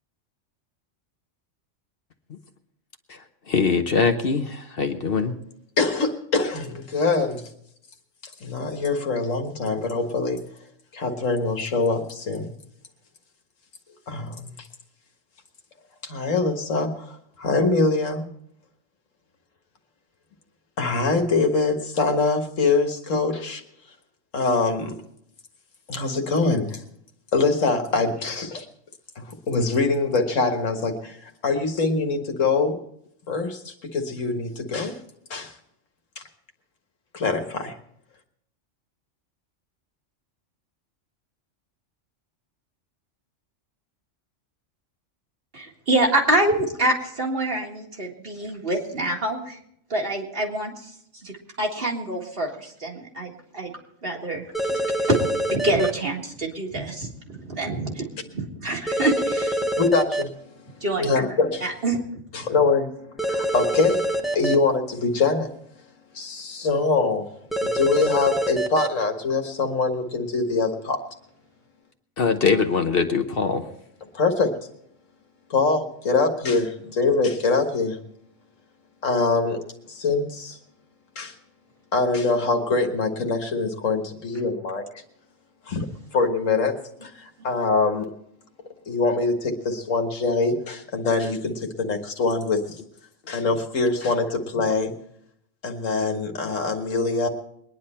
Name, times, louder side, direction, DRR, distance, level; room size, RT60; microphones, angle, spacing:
voice 1, 3.5-5.3 72.2-73.6, left 5 dB, 50° left, 6 dB, 1.0 m, -22 dB
voice 2, 5.8-7.4 8.4-10.4 10.9-12.5 14.1-14.7 16.0-18.3 20.8-23.6 24.3-24.9 25.9-26.8 27.3-28.7 29.2-32.8 33.3-35.0 35.3-35.5 37.1-37.8 59.7-61.7 62.3-65.5 66.1-67.3 67.6-71.0 74.1-74.5 75.5-78.0 79.0-79.6 79.9-80.6 81.2-81.3 81.9-84.8 85.7-85.9 86.1-88.1 88.9-92.8 93.3-94.9 95.6-97.3, left 3 dB, 85° left, 5 dB, 1.8 m, -24 dB
voice 3, 45.5-49.6 49.9-50.9 51.2-54.5 55.0-59.7 60.8-62.0 76.9-77.0, right 1 dB, 50° right, 1 dB, 2.1 m, -26 dB
sound 1, 54.5-55.9 58.9-60.2 63.2-64.5 67.5-68.9, equal, ahead, 0.9 m, -25 dB
22.0 x 10.0 x 4.3 m, 0.73 s
omnidirectional pair, 1.3 m